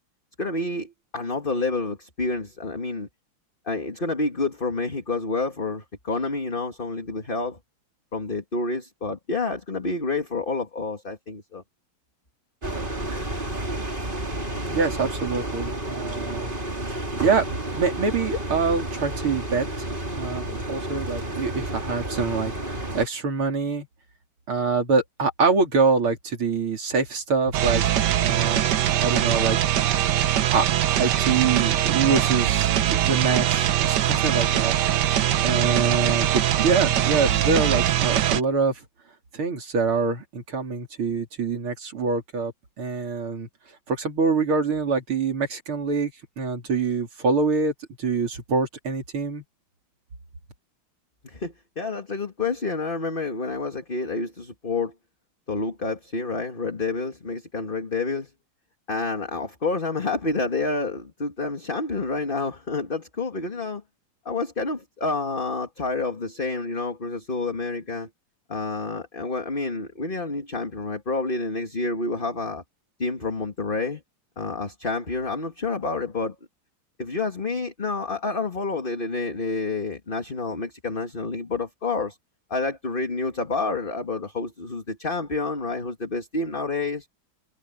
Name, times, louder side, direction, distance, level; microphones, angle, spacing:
voice 1, 0.4-3.1 3.7-7.6 8.1-11.6 51.2-54.9 55.5-58.3 58.9-63.8 64.3-68.1 68.5-72.6 73.0-74.0 74.4-76.3 77.0-82.2 82.5-87.1, left 3 dB, 25° left, 2.4 m, -28 dB
sound 1, 12.6-23.1, right 1 dB, 25° right, 3.2 m, -31 dB
voice 2, 14.7-16.5 16.9-19.9 20.2-23.9 24.5-27.8 28.2-28.6 29.0-29.6 30.5-30.7 31.0-34.7 35.0-35.1 35.4-38.8 39.3-42.5 42.8-43.5 43.9-46.1 46.4-47.7 48.0-49.4, right 4 dB, 85° right, 4.3 m, -25 dB
sound 2, 27.5-38.4, right 11 dB, 60° right, 1.3 m, -22 dB
omnidirectional pair, 2.3 m